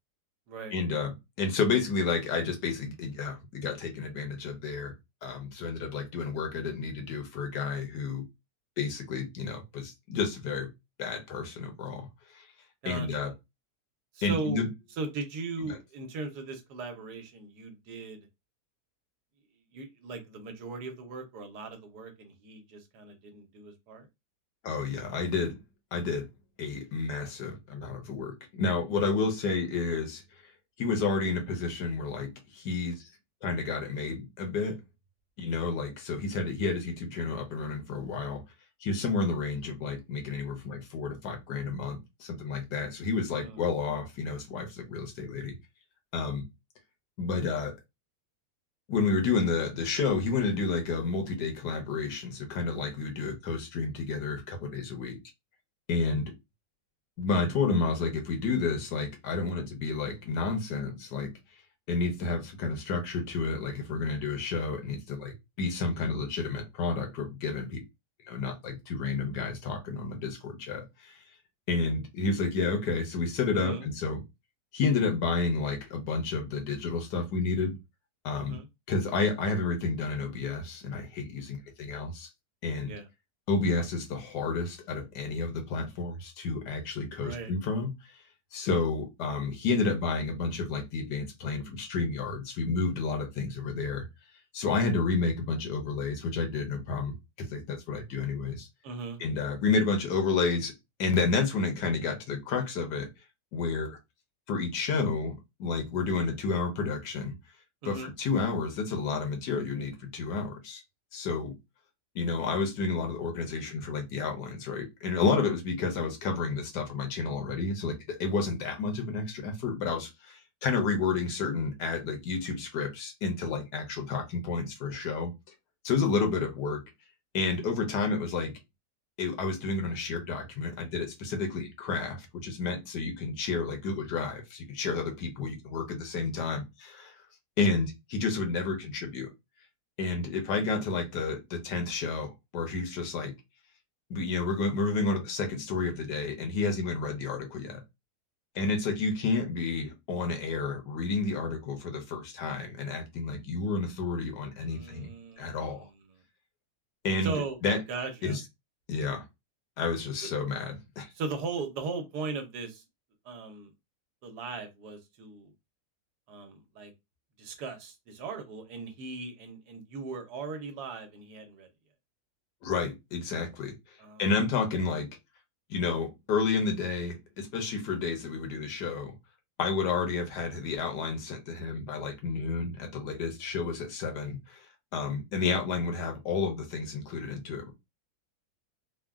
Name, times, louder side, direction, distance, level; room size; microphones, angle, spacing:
voice 1, 0.7-1.1 1.4-4.9 5.2-8.3 8.8-10.7 11.0-12.1 12.3-12.5 12.8-13.3 14.2-14.7 15.6-15.8 24.6-25.6 25.9-26.3 26.6-30.2 30.8-33.1 33.4-34.8 35.4-38.4 38.8-45.6 46.1-46.5 47.2-47.8 48.9-55.2 55.9-56.3 57.2-61.3 61.9-67.8 68.2-71.2 71.7-74.2 74.7-77.8 78.2-78.6 78.9-82.3 82.6-82.9 83.5-88.2 88.5-94.1 94.5-98.7 99.2-100.7 101.0-103.1 103.5-104.0 104.5-107.3 107.8-110.8 111.1-111.5 112.1-125.3 125.8-126.8 127.3-128.5 129.2-137.2 137.6-139.3 140.0-143.3 144.1-147.8 148.5-155.1 155.4-155.9 157.0-157.8 158.2-158.4 158.9-159.2 159.8-161.1 172.6-173.7 174.2-175.1 175.7-179.1 179.6-184.6 184.9-187.7, left 4 dB, 85° left, 1.4 m, -30 dB
voice 2, 12.8-13.3 14.1-14.6 15.0-18.3 19.7-24.1 43.3-43.6 73.5-73.9 78.4-78.7 82.8-83.1 87.2-87.5 98.8-99.2 107.8-108.1 154.7-156.0 157.2-157.6 157.9-158.4 161.1-162.8 163.2-163.7 164.2-165.5 166.3-166.9 167.4-171.7 174.0-174.3, right 4 dB, 75° right, 1.2 m, -38 dB
3.5 x 2.1 x 2.3 m
omnidirectional pair, 1.8 m